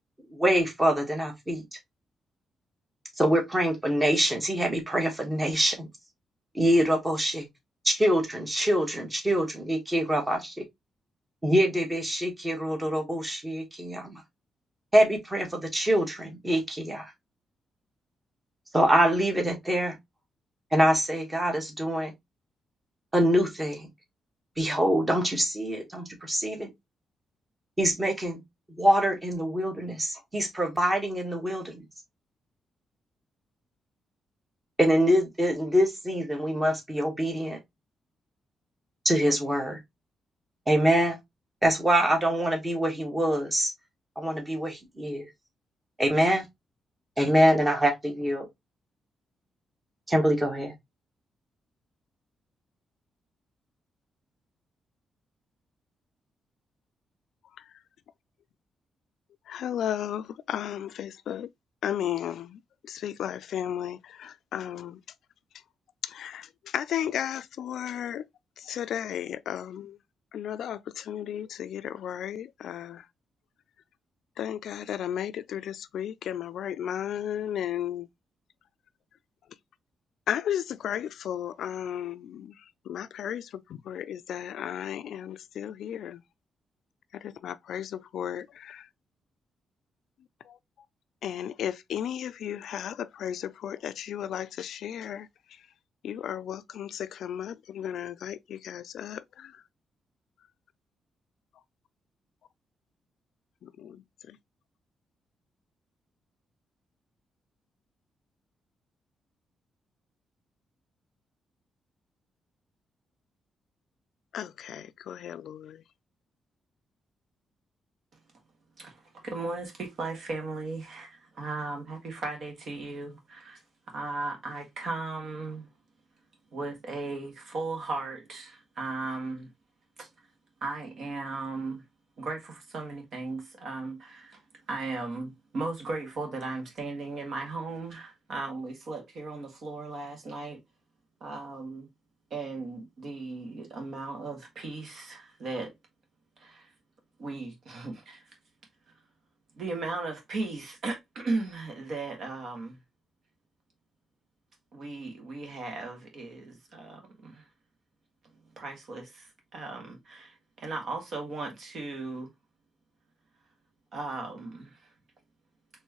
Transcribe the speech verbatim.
way further than our feet. So we're praying for nations. He had me praying for nations. Children, children, children. Had me praying for the children. So I'll leave it at there. And I say, God is doing a new thing. Behold, don't you see it? Don't you perceive it? He's making water in the wilderness. He's providing in the wilderness. And in this, in this season, we must be obedient to his word. Amen. That's why I don't want to be where he was. I want to be where he is. Amen. Amen. And I have to yield. Kimberly, go ahead. Hello, um, Facebook. I mean, Speak Life family. Um, I thank God for today. Um, another opportunity to get it right. Uh, thank God that I made it through this week in my right mind, and I'm just grateful. Um, my praise report is that I am still here. That is my praise report. And if any of you have a praise report that you would like to share, you are welcome to come up. I'm going to invite you guys up. Okay, go ahead, Lori. Good morning, Speak Life family. Um, happy Friday to you. Uh, I come with a full heart. Um, I am grateful for so many things. Um, I am most grateful that I'm standing in my home. Um, we slept here on the floor last night. Um, and the amount of peace that we... The amount of peace that um, we we have is um, priceless, um, and I also want to um,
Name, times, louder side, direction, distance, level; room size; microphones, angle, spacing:
voice 1, 0.3-1.6 3.2-5.9 6.5-7.4 7.8-10.6 11.4-14.2 14.9-17.1 18.7-20.0 20.7-22.1 23.1-23.9 24.6-26.7 27.8-28.4 28.8-31.8 34.8-37.6 39.0-39.8 40.7-41.2 41.6-43.7 44.2-45.3 46.0-46.4 47.2-48.5 50.1-50.7, equal, 15° right, 1.4 m, -25 dB
voice 2, 59.5-61.5 61.8-62.6 62.9-65.0 66.0-68.2 68.6-70.0 70.3-73.0 74.4-78.1 80.3-82.6 82.9-86.2 87.1-88.9 90.5-90.6 91.2-95.3 96.0-99.6 103.6-104.4 114.3-115.8, left 10 dB, 75° left, 0.3 m, -34 dB
voice 3, 118.8-123.6 123.9-125.7 126.5-129.5 130.0-130.1 130.6-131.8 132.2-134.4 134.7-140.6 141.2-141.9 142.3-145.7 146.4-146.7 147.2-148.3 149.6-152.8 154.7-157.5 158.6-162.3 163.9-164.8, right 3 dB, 55° right, 1.7 m, -36 dB
4.5 x 3.1 x 2.9 m
cardioid pair, 135°, 0 cm